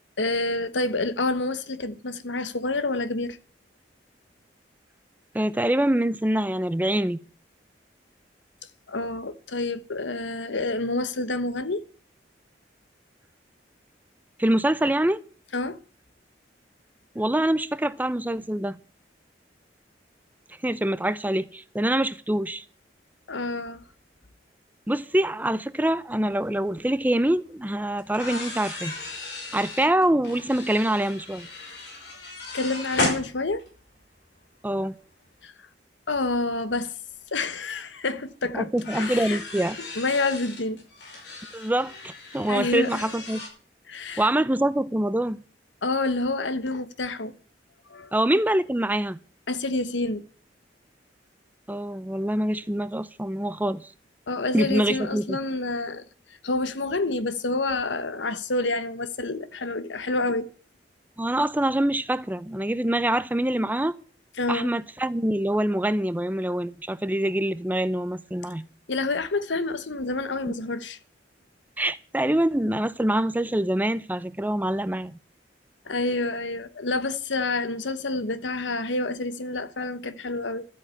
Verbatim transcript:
آه طيب ال- اه الممثل اللي كان بيمثل معايا صغير ولا كبير؟ آه، تقريبا من سنها يعني أربعيني. اه طيب آه الممثل ده مغني؟ في المسلسل يعني. اه. والله انا مش فاكره بتاع المسلسل ده. عشان ما اضحكش عليك، لان انا ما شفتوش. اه. بصي على فكره، انا لو لو قلت لك هي مين هتعرفي ان انت عارفاها. عارفاها ولسه متكلمين عليها من شويه. اتكلمنا عليه من شوية. اه. اه بس افتكرت. اخيرا عرفتيها. مي عز الدين. بالظبط. ومثلت مع ايوه. حسن حسني، وعملت مسلسل في رمضان. اه اللي هو قلبي ومفتاحه. او مين بقى اللي كان معاها؟ آسر ياسين. اه والله ما جاش في دماغي اصلا هو خالص. اه جه آسر في دماغي ياسين شكله كده. اصلا. آه، هو مش مغني بس هو عسول يعني ممثل حلو حلو قوي. انا اصلا عشان مش فاكره، انا جه في دماغي عارفه مين اللي معاها. اه. احمد فهمي اللي هو المغني ابو عيون ملونه، مش عارفه ليه جه اللي في دماغي انه ممثل معاها. يا لهوي احمد فهمي اصلا من زمان قوي ما ظهرش. تقريبا مثل معاه مسلسل زمان فعشان كده هو معلق معايا. ايوه ايوه لا بس آه، المسلسل بتاعها هي وآسر ياسين لا فعلا كان حلو قوي.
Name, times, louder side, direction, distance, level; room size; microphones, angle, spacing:
voice 1, 0.2-3.4 8.9-11.8 15.5-15.8 23.3-23.8 32.5-33.6 35.4-35.5 36.1-36.9 37.3-39.4 39.8-40.8 42.5-43.0 43.9-44.3 45.8-47.3 47.9-48.1 49.5-50.2 54.3-56.0 56.4-60.5 64.4-64.7 68.9-71.0 75.9-80.7, left 2 dB, 85° left, 1.1 m, -28 dB
voice 2, 5.3-7.2 14.4-15.2 17.1-18.8 20.6-22.6 24.9-28.9 29.5-31.5 34.6-34.9 38.5-39.8 41.5-43.4 44.2-45.4 48.1-49.2 51.7-53.9 54.5-55.4 61.2-63.9 64.5-68.6 71.8-75.2, right 1 dB, 10° right, 0.6 m, -25 dB
sound 1, 26.7-26.8 28.0-34.0 35.3-35.4 37.1-37.2 37.5-37.6 38.8-43.5, left 2 dB, 65° left, 5.4 m, -35 dB
12.5 x 8.4 x 8.5 m
head